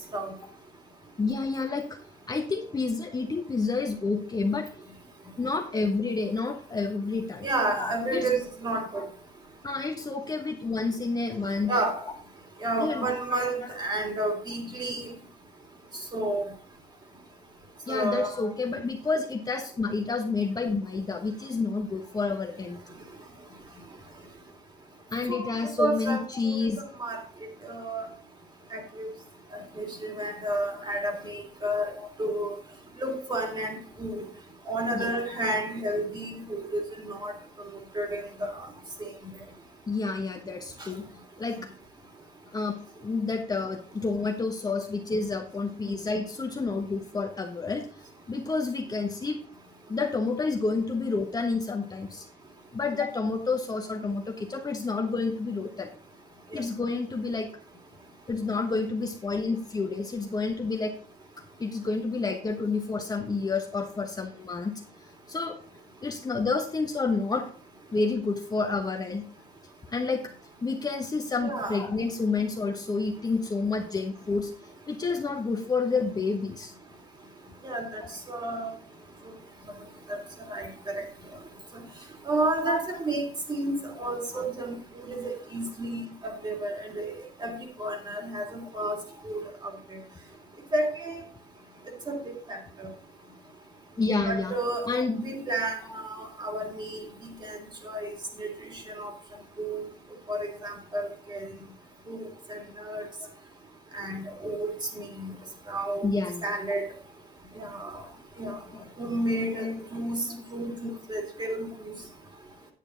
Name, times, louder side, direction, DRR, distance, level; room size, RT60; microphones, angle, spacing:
voice 1, 1.2-2.0 2.3-4.7 5.4-7.5 7.8-8.2 8.9-9.0 9.6-11.7 12.8-13.4 17.9-22.8 25.1-26.8 30.7-30.8 32.0-32.1 34.9-35.4 39.9-41.1 41.4-41.7 42.5-47.9 48.3-49.4 49.9-52.2 52.7-55.9 56.5-57.6 58.3-61.0 61.6-64.7 65.3-65.6 66.0-67.5 67.9-69.2 69.9-70.3 70.6-74.5 74.9-76.7 82.6-82.8 84.3-84.4 94.0-94.5 94.8-95.2 103.2-103.3 106.0-106.5 108.0-108.1 108.7-108.8 109.4-109.8 110.2-110.5 110.8-110.9, left 4 dB, 20° left, 3 dB, 1.2 m, -29 dB
voice 2, 7.4-9.0 11.7-12.0 12.6-15.1 16.1-16.4 17.9-18.3 25.3-25.5 25.8-26.7 27.0-27.2 27.7-28.1 28.7-29.1 29.5-31.9 32.2-32.5 33.0-34.2 34.7-37.3 37.9-38.7 39.0-39.1 40.8-40.9 56.5-56.6 71.4-71.8 77.6-78.7 80.1-80.2 80.5-81.0 82.2-87.1 87.4-89.0 89.2-89.7 90.7-91.2 92.1-92.9 94.3-94.8 95.1-97.0 97.4-97.6 97.8-98.1 98.4-98.5 98.9-99.1 99.6-99.8 100.3-101.5 102.1-102.2 102.5-103.0 103.9-105.3 105.7-106.1 106.4-106.8 107.5-108.0 108.4-108.6 109.0-110.2 110.5-111.9, right 1 dB, 25° right, 3 dB, 2.9 m, -31 dB
9.4 x 8.2 x 4.0 m, 0.42 s
cardioid pair, 110°, 17 cm